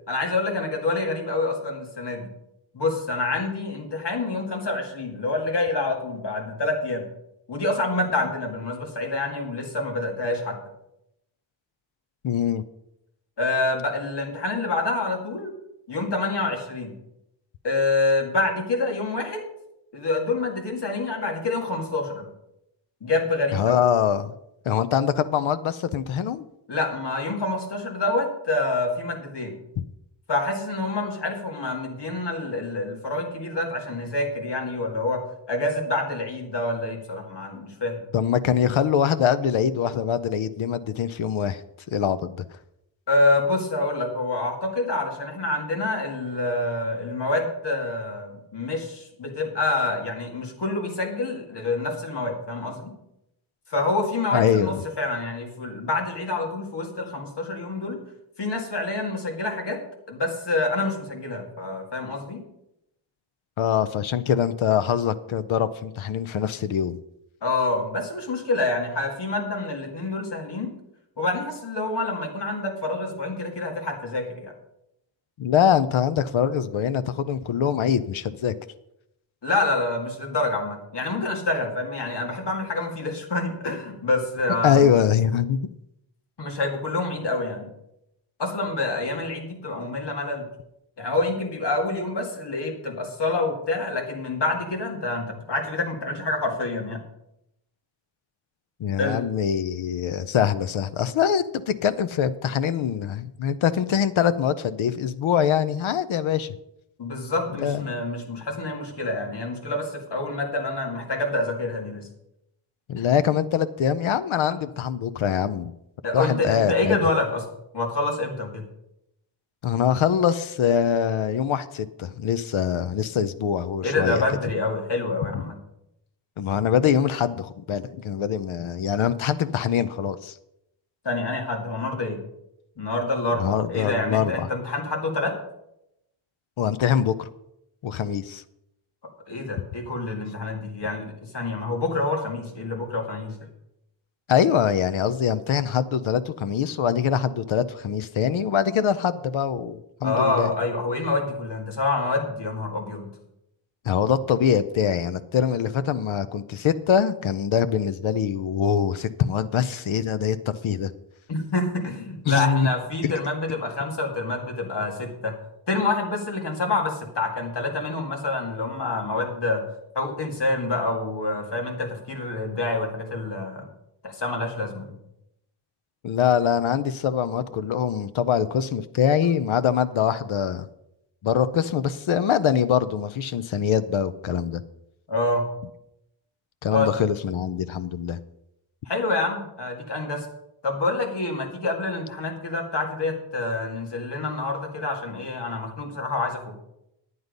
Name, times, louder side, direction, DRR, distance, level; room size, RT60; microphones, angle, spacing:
voice 1, 0.1-2.3 2.7-7.1 7.5-10.6 13.4-15.5 15.9-16.9 17.6-19.5 19.9-22.3 23.0-23.8 26.7-29.6 30.3-38.0 43.1-52.9 53.7-58.0 58.4-59.8 60.1-62.4 67.4-70.7 71.2-74.5 79.4-84.9 86.4-87.7 88.4-90.5 91.0-97.0 99.0-99.2 107.0-112.1 116.0-117.5 117.7-118.6 123.8-125.6 131.0-132.2 132.8-135.4 139.3-143.3 150.0-153.1 161.3-165.4 165.7-169.6 170.0-173.7 174.0-174.9 185.1-185.5 186.7-186.9 188.9-190.3 190.6-196.5, left 2 dB, 60° left, 2 dB, 2.1 m, -27 dB
voice 2, 12.2-12.6 23.5-24.3 24.7-26.4 29.8-29.9 38.1-41.6 41.9-42.4 54.3-54.7 63.6-67.0 75.4-78.5 84.6-85.7 98.8-106.5 107.5-107.9 112.9-115.7 116.1-117.0 119.6-124.2 126.4-130.3 133.4-134.5 136.6-137.3 137.8-138.4 144.3-150.5 153.9-160.4 160.6-160.9 162.3-162.7 163.0-163.1 176.0-180.7 181.2-184.6 186.6-188.2, left 8 dB, 80° left, 13 dB, 0.7 m, -23 dB
9.7 x 9.6 x 5.2 m, 0.83 s
wide cardioid pair, 165°, 47 cm